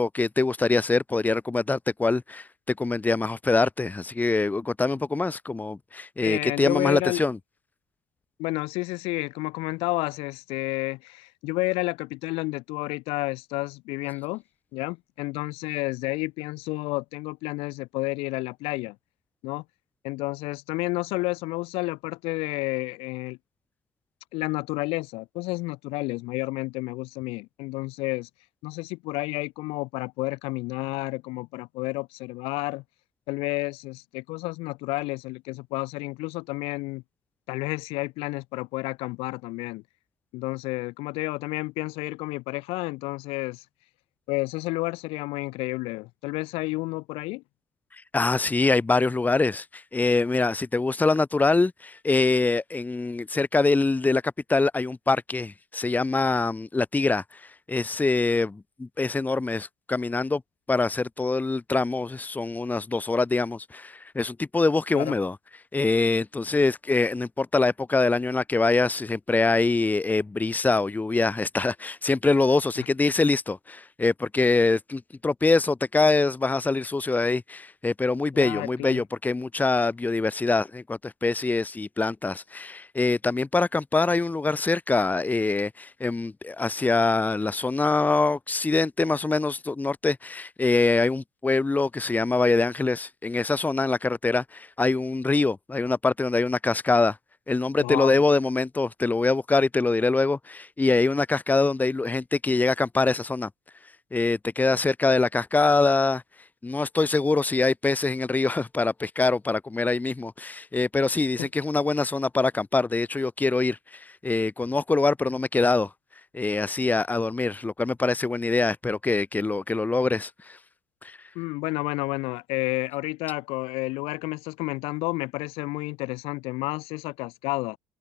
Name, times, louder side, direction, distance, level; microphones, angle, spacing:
voice 1, 0.0-7.4 47.9-54.2 54.5-60.4 60.7-65.4 65.7-97.2 97.5-103.5 104.1-106.2 106.6-115.9 116.3-120.6 121.0-121.2, left 3 dB, 15° left, 1.5 m, -24 dB
voice 2, 6.2-7.2 8.4-14.4 14.7-19.0 19.4-19.6 20.0-23.4 24.3-28.3 28.6-32.8 33.3-37.0 37.5-39.8 40.3-43.6 44.3-47.4 64.9-65.1 72.8-72.9 78.3-79.0 97.8-98.2 111.4-111.5 121.3-127.8, left 23 dB, 75° left, 4.5 m, -30 dB
supercardioid pair, 80°, 10 cm